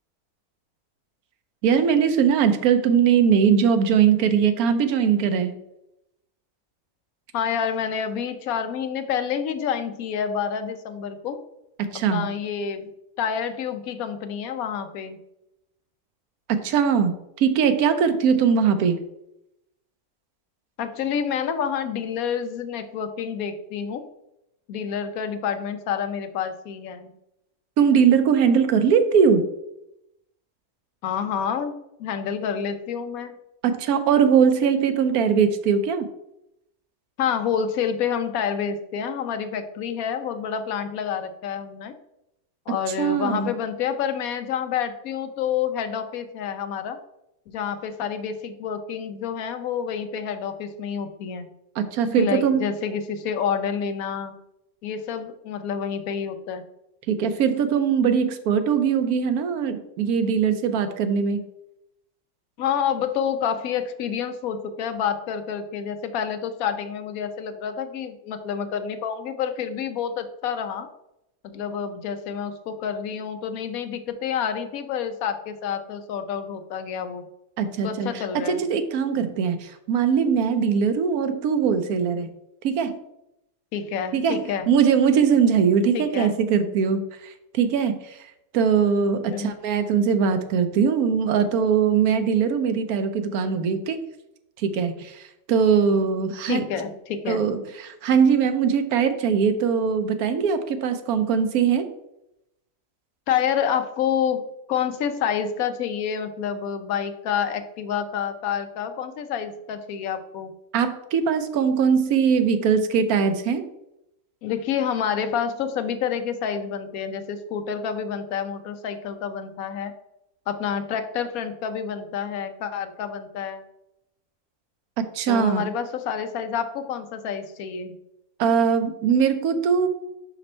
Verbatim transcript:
यार मैंने सुना आजकल तुमने नई जॉब ज्वाइन करी है। कहाँ पे ज्वाइन करा है? हाँ यार, मैंने अभी चार महीने पहले ही ज्वाइन की है, बारह दिसंबर को। अच्छा। अपना ये टायर ट्यूब की कंपनी है वहां पे। अच्छा। ठीक है, क्या करती हो तुम वहां पे? एक्चुअली मैं ना वहाँ डीलर्स नेटवर्किंग देखती हूँ। डीलर का डिपार्टमेंट सारा मेरे पास ही है। तुम डीलर को हैंडल कर लेती हो? हाँ हाँ, हैंडल कर लेती हूँ मैं। अच्छा, और होलसेल पे तुम टायर बेचते हो क्या? हाँ, होलसेल पे हम टायर बेचते हैं। हमारी फैक्ट्री है, बहुत बड़ा प्लांट लगा रखा है हमने। और अच्छा। वहां पे बनते हैं, पर मैं जहाँ बैठती हूँ तो हेड ऑफिस है हमारा। जहाँ पे सारी बेसिक वर्किंग जो है वो वहीं पे हेड ऑफिस में ही होती हैं। अच्छा, फिर तो लाइक तुम जैसे किसी से ऑर्डर लेना, ये सब मतलब वहीं पे ही होता है। ठीक है, फिर तो तुम बड़ी एक्सपर्ट होगी होगी है ना, ये डीलर से बात करने में। हाँ, अब तो काफी एक्सपीरियंस हो चुका है बात कर करके। जैसे पहले तो स्टार्टिंग में मुझे ऐसे लग रहा था कि मतलब मैं कर नहीं पाऊंगी, पर फिर भी बहुत अच्छा रहा। मतलब अब जैसे मैं उसको कर रही हूँ तो नई नई दिक्कतें आ रही थी, पर साथ के साथ सॉर्ट आउट होता गया वो। अच्छा, तो चलो। अच्छा चल रहा अच्छा है। अच्छा, एक काम करते हैं। मान ले मैं डीलर हूँ और तू होलसेलर है। ठीक है? ठीक है ठीक है। ठीक है मुझे मुझे समझाइयो, ठीक है, ठीक है। कैसे करती हो? ठीक है। तो अच्छा, हम्म, मैं तुमसे बात करती हूँ। अ, तो मैं डीलर हूँ, मेरी टायरों की दुकान होगी। ओके। ठीक है। तो हाँ ठीक है जी- ठीक है। तो हाँ जी मैम, मुझे टायर चाहिए, तो बताएंगे आपके पास कौन कौन से हैं? टायर आपको कौन से साइज का चाहिए? मतलब बाइक का, एक्टिवा का, कार का, कौन से साइज का चाहिए आपको? आपके पास कौन कौन से व्हीकल्स के टायर्स हैं? देखिए, हमारे पास तो सभी तरह के साइज बनते हैं। जैसे स्कूटर का भी बनता है, मोटरसाइकिल का बनता है, अपना ट्रैक्टर फ्रंट का भी बनता है, कार का बनता है। अच्छा। तो हमारे पास तो सारे साइज। आपको कौन सा साइज चाहिए? अ, मेरे को तो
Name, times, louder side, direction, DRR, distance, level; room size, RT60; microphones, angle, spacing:
voice 1, 1.6-5.5 11.8-12.3 16.5-19.0 27.8-29.5 33.6-36.1 43.0-43.5 51.8-52.7 57.1-61.5 77.6-82.3 82.6-83.0 84.1-88.2 88.5-94.0 94.6-96.6 97.3-101.9 110.7-113.7 125.1-125.7 128.4-129.9, right 7 dB, 85° right, 9 dB, 1.2 m, -21 dB
voice 2, 7.3-11.4 11.9-12.9 13.2-15.2 20.8-24.0 24.7-27.1 31.0-33.3 37.2-41.9 42.7-47.0 47.5-51.5 52.2-54.3 54.8-56.6 62.6-70.9 71.4-77.2 77.8-78.6 83.7-84.7 85.9-86.3 89.3-89.5 96.5-97.4 103.3-110.5 114.4-119.9 120.5-123.6 125.3-128.0, left 7 dB, 75° left, 9 dB, 1.1 m, -28 dB
5.2 x 5.2 x 4.3 m, 0.85 s
omnidirectional pair, 1.5 m